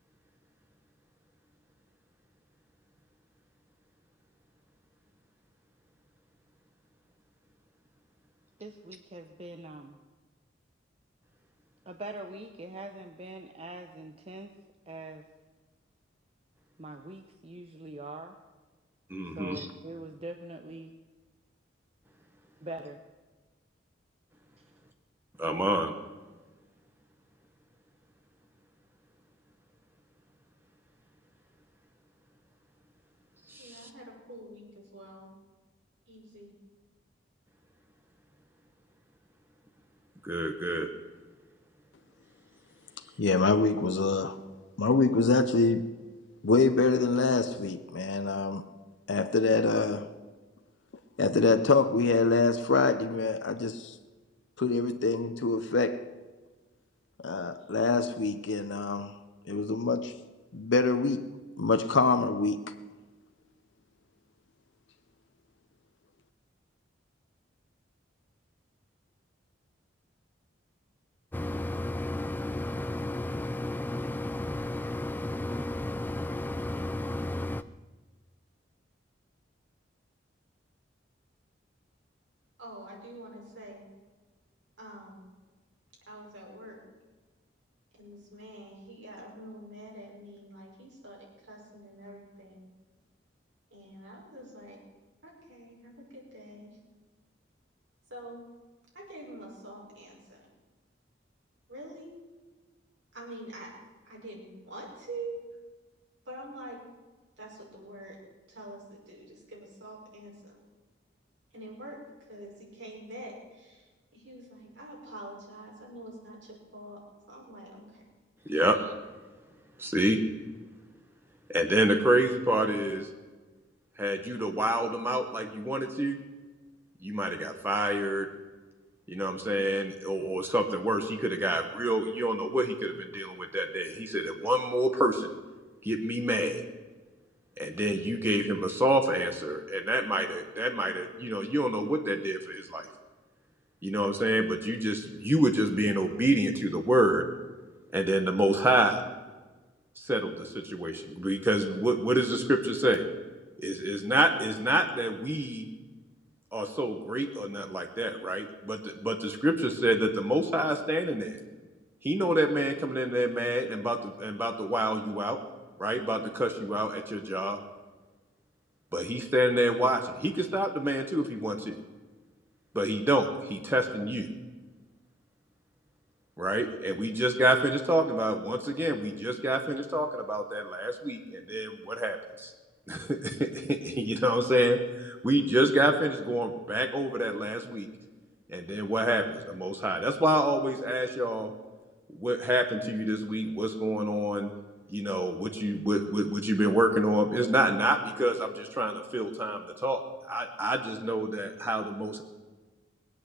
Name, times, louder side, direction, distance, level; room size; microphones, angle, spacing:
voice 1, 8.6-9.9 11.9-14.5 14.9-15.2 16.8-18.3 19.2-20.9 22.6-23.0, right 1 dB, 30° right, 0.7 m, -43 dB
voice 2, 19.1-19.7 25.4-25.9 33.5-33.9 40.2-40.9 118.5-118.8 119.8-120.2 121.5-123.1 124.0-126.2 127.0-128.3 129.1-135.4 135.8-136.6 137.6-142.9 143.8-147.2 147.9-149.0 150.0-153.0 153.6-155.7 156.5-161.3 162.0-165.4 165.8-167.6 168.9-171.8 172.7-174.3 176.4-182.5 182.9-187.9 188.5-191.5 192.2-194.5 194.9-200.0 200.3-202.2, right 1 dB, 10° right, 1.1 m, -28 dB
voice 3, 33.6-35.3 36.1-36.5 82.6-83.9 84.8-85.3 86.1-86.8 87.9-92.7 93.7-94.8 95.2-96.8 98.1-98.4 98.9-100.5 101.7-102.1 103.1-103.7 104.0-105.5 106.3-106.8 107.4-108.2 108.5-110.6 111.5-112.0 112.3-113.8 114.1-117.0 117.3-118.0, right 1 dB, 85° right, 5.6 m, -46 dB
voice 4, 43.2-44.4 44.8-45.8 46.4-48.7 49.1-50.1 51.2-53.9 54.6-56.1 57.2-59.2 59.5-60.2 60.5-61.3 61.6-62.6, left 3 dB, 80° left, 0.6 m, -25 dB
Mechanisms, 71.3-77.6, left 1 dB, 10° left, 0.4 m, -33 dB
19.5 x 8.4 x 8.1 m
head